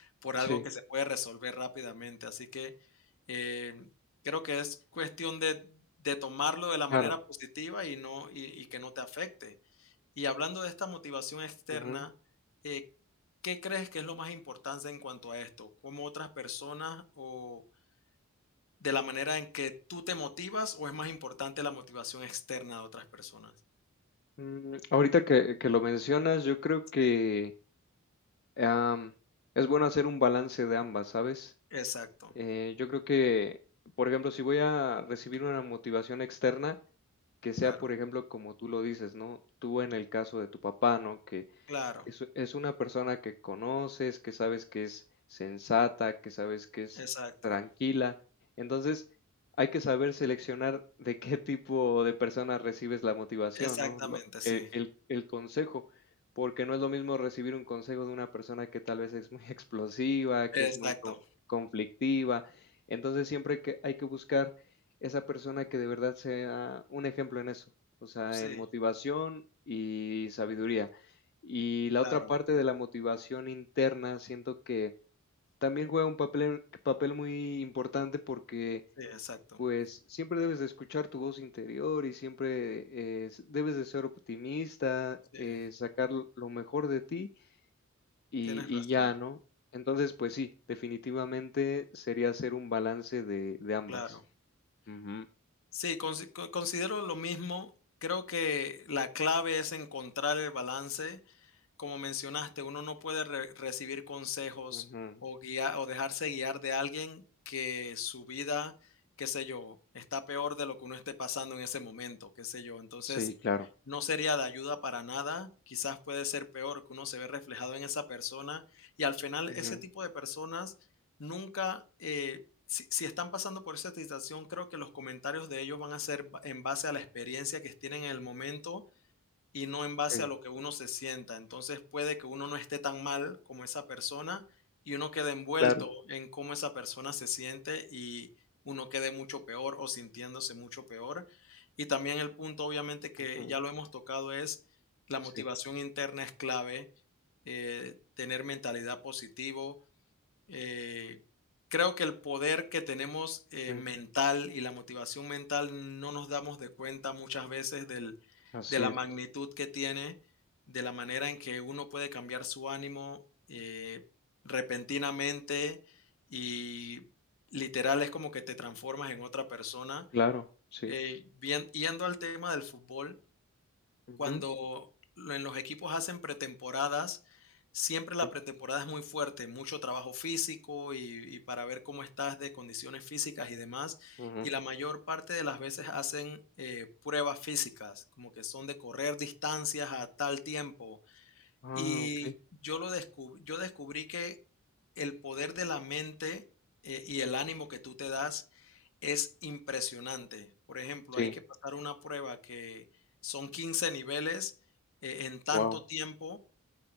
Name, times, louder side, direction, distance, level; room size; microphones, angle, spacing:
voice 1, 0.0-2.7 3.3-3.9 4.2-7.2 7.6-9.5 10.2-12.1 12.6-12.8 13.4-17.6 18.8-23.5 27.0-27.1 31.7-32.3 37.6-37.8 41.7-42.1 46.9-47.5 53.6-54.7 60.5-61.2 68.3-68.6 72.0-72.3 79.0-79.6 85.3-85.6 88.5-89.1 93.9-94.2 95.7-97.7 98.0-101.2 101.8-104.9 105.2-108.7 109.2-113.3 113.9-120.7 121.2-122.4 122.7-128.8 129.5-134.4 134.9-138.3 138.6-144.6 145.1-146.9 147.5-149.7 150.5-151.2 151.7-158.1 158.5-160.1 160.7-163.2 163.5-164.0 164.4-165.8 166.3-167.0 167.5-170.0 170.8-173.1 174.2-174.9 175.2-191.5 191.8-192.3 192.6-194.4 195.0-196.4 196.8-201.3 201.6-202.8 203.2-204.5 205.0-206.4, left 5 dB, 65° left, 0.8 m, -36 dB
voice 2, 11.7-12.0 24.4-27.5 28.6-29.1 29.6-31.5 32.4-33.6 34.0-36.8 37.4-41.4 42.1-45.0 45.3-47.0 47.4-48.1 48.6-49.0 49.6-54.2 54.4-55.8 56.4-61.1 61.5-64.5 65.0-67.6 68.0-71.1 71.4-74.9 75.6-76.6 76.8-78.8 79.6-87.3 88.3-89.4 89.7-94.2 94.9-95.3 104.7-105.1 113.0-113.7 119.6-119.8 130.1-130.3 135.6-135.7 143.4-143.5 153.7-153.8 158.5-158.9 170.1-170.4 170.7-170.9 174.1-174.4 178.2-178.3 184.2-184.5 191.6-192.3 201.1-201.3 205.5-205.8, left 5 dB, 50° left, 0.4 m, -32 dB
8.9 x 4.4 x 5.9 m
head